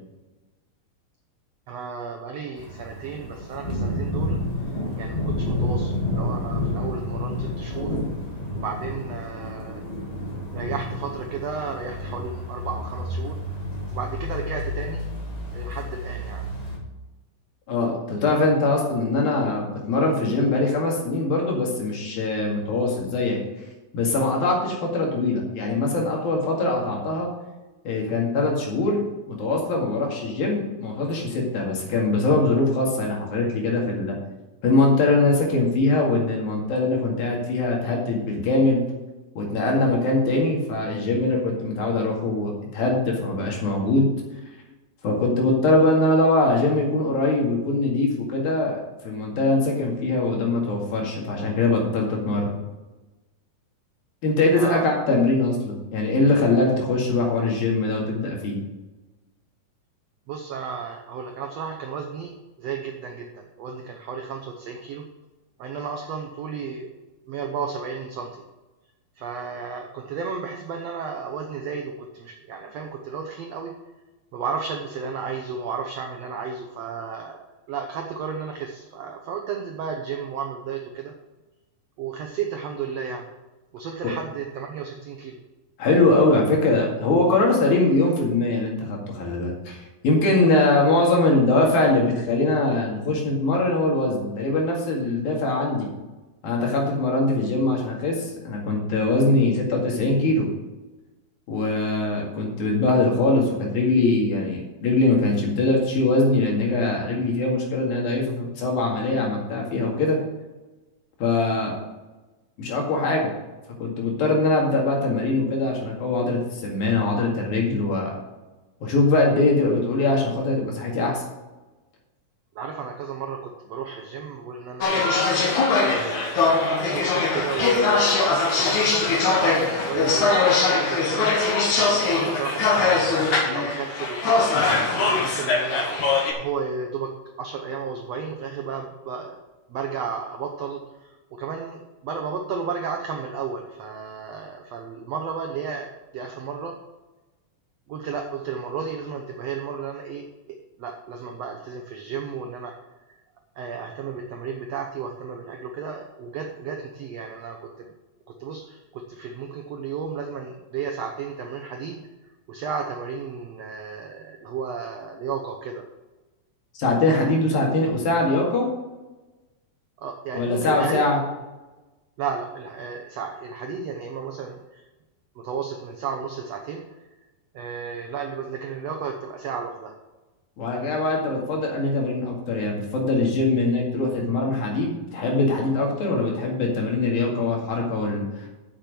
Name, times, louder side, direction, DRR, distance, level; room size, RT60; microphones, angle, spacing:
voice 1, 1.7-4.4 4.7-8.0 8.6-9.8 10.5-13.4 13.9-15.0 15.5-16.5 54.5-55.1 60.3-65.0 65.6-66.9 67.3-68.4 69.2-73.7 74.3-81.1 82.0-83.3 83.7-85.4 122.5-125.1 125.8-134.4 134.9-139.4 139.7-145.9 146.1-146.7 147.9-152.7 153.1-153.2 153.6-157.9 158.4-162.1 162.5-165.8 170.0-171.0 172.2-174.8 175.3-177.1 177.5-180.0, right 6 dB, 75° right, 3 dB, 1.5 m, -33 dB
sound 1, 2.6-16.8, left 1 dB, 25° left, 0.8 m, -30 dB
voice 2, 17.7-23.4 23.9-27.3 27.9-29.0 29.3-34.2 34.6-38.8 39.4-44.1 45.0-48.8 49.0-52.6 54.2-58.6 84.0-84.1 85.8-95.9 96.4-100.5 101.5-110.2 111.2-111.8 112.6-113.3 113.8-118.1 118.8-121.2 166.8-168.7 170.3-171.2 180.6-188.5, left 2 dB, 85° left, -1 dB, 3.9 m, -22 dB
sound 2, 124.8-136.3, left 4 dB, 65° left, 2.8 m, -21 dB
7.5 x 6.8 x 7.7 m, 1.1 s
omnidirectional pair, 4.1 m